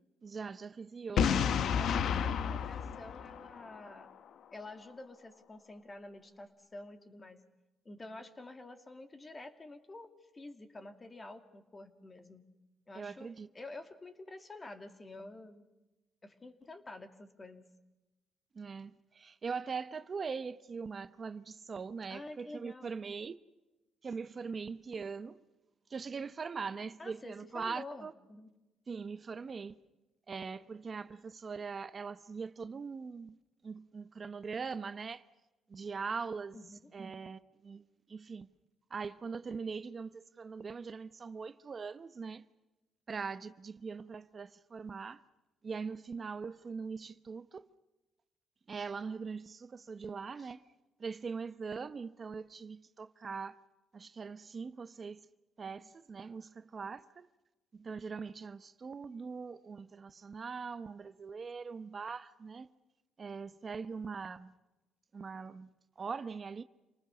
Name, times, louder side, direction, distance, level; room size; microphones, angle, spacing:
voice 1, 0.2-1.6 12.9-13.5 18.5-23.3 24.0-25.4 25.9-28.1 28.9-29.8 30.3-33.3 33.6-35.2 35.7-36.6 36.9-38.5 38.9-42.4 43.1-45.2 45.6-47.7 48.7-50.6 51.0-53.6 53.9-55.3 55.6-57.3 57.7-62.7 63.2-64.5 65.1-65.7 66.0-66.6, right 5 dB, 40° right, 0.9 m, -41 dB
voice 2, 1.1-1.5 1.8-4.1 4.5-7.4 7.8-12.4 12.9-15.7 16.2-17.7 22.1-23.0 27.0-28.5 36.5-36.8 50.4-50.5, left 2 dB, 25° left, 2.6 m, -49 dB
Boom, 1.2-4.0, left 7 dB, 70° left, 0.9 m, -31 dB
28.5 x 19.5 x 7.1 m
cardioid pair, 90°, 0 cm